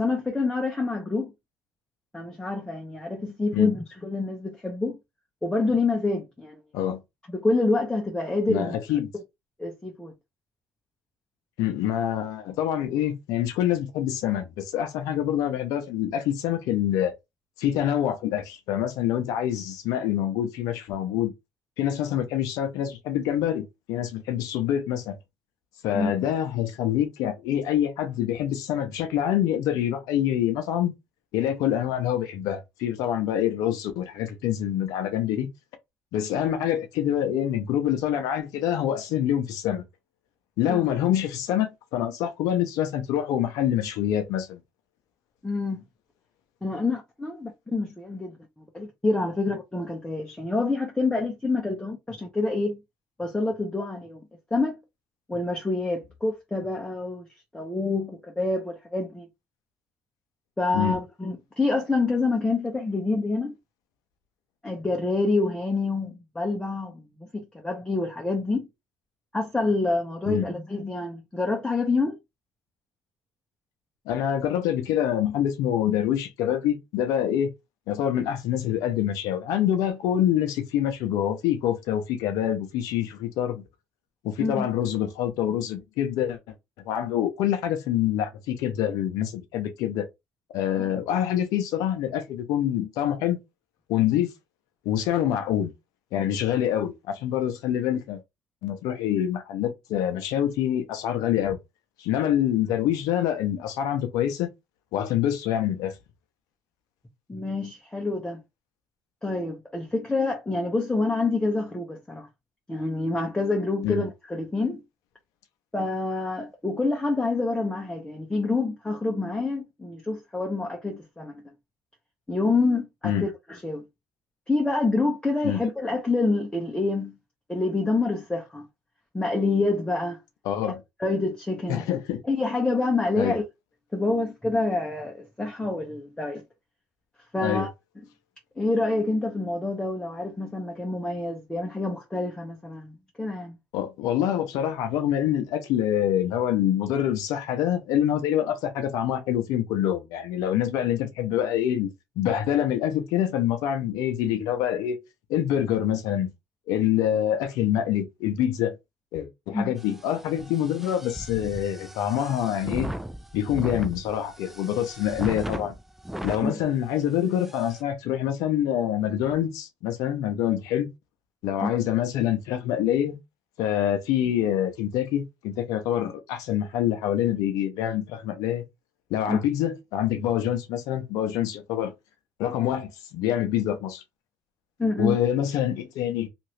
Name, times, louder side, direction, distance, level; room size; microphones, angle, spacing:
voice 1, 0.0-1.3 2.1-5.0 5.4-6.6 7.3-8.8 9.6-10.1 25.9-26.1 40.7-40.8 45.4-45.8 46.6-48.4 48.7-52.8 53.2-54.2 54.5-54.8 55.3-57.2 57.5-59.3 60.6-63.5 64.6-68.7 69.3-72.2 84.4-84.7 107.3-108.4 109.2-112.3 112.7-114.8 115.7-121.4 122.3-123.9 124.5-127.2 127.5-128.7 129.1-130.2 131.0-131.8 132.3-133.4 133.9-136.4 137.3-137.7 138.6-143.6 159.5-159.7 166.4-166.6 171.6-171.7 179.3-179.4 184.8-185.2, left 3 dB, 15° left, 0.8 m, -27 dB
voice 2, 8.5-9.1 11.6-17.1 17.6-21.3 21.8-25.2 25.8-30.9 31.3-35.5 36.1-39.8 40.6-44.6 60.7-61.0 70.3-70.5 74.1-77.5 77.9-83.6 84.2-86.4 86.8-90.1 90.5-93.4 93.9-94.3 94.8-95.7 96.1-98.2 98.6-101.6 102.0-104.5 104.9-105.9 113.8-114.1 123.0-123.3 125.4-125.6 130.4-130.8 131.7-132.2 133.2-133.4 137.4-137.7 143.7-155.0 155.3-156.3 156.7-158.7 159.1-162.9 163.3-165.7 166.2-170.9 171.4-173.2 173.6-178.6 179.1-181.9 182.4-184.0 185.0-186.3, left 10 dB, 85° left, 0.6 m, -26 dB
sound 1, 159.8-166.5 167.0-167.1 167.4-167.8, right 1 dB, 5° right, 0.4 m, -37 dB
2.8 x 2.5 x 3.1 m
supercardioid pair, 75°, 6 cm